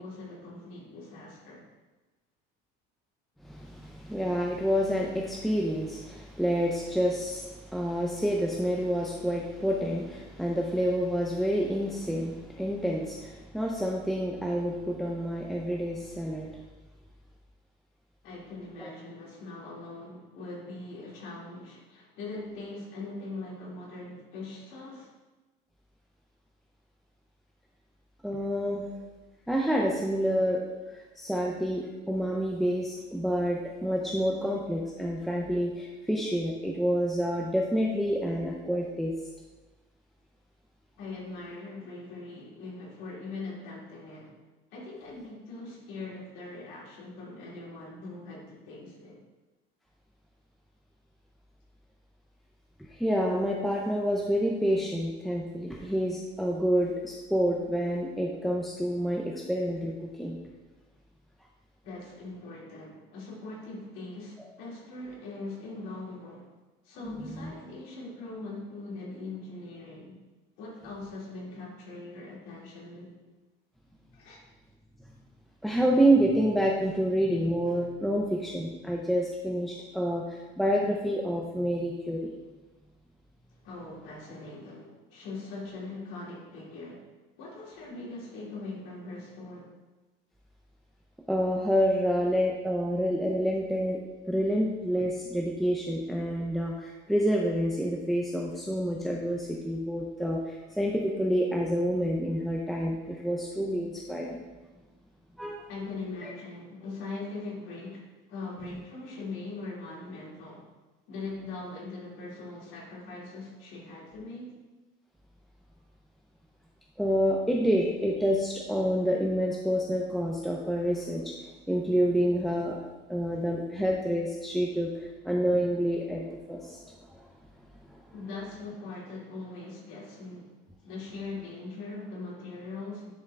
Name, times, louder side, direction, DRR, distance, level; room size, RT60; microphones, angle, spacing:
voice 1, 0.0-1.6 18.2-25.1 41.0-44.4 44.7-49.2 61.8-66.5 66.8-70.2 70.6-73.1 74.1-74.4 83.5-87.1 87.4-89.7 105.7-110.7 111.1-114.5 128.1-130.5 130.8-133.1, left 3 dB, 75° left, -4 dB, 2.3 m, -41 dB
voice 2, 3.4-16.5 18.8-18.9 28.2-28.9 29.5-30.6 30.9-39.1 52.9-60.4 67.2-67.5 75.6-82.3 91.3-94.0 94.3-104.4 105.4-105.6 108.7-108.8 117.0-122.8 123.1-127.3 127.9-128.0, equal, ahead, -2 dB, 0.5 m, -28 dB
10.5 x 3.7 x 3.3 m, 1.2 s
cardioid pair, 145°, 20 cm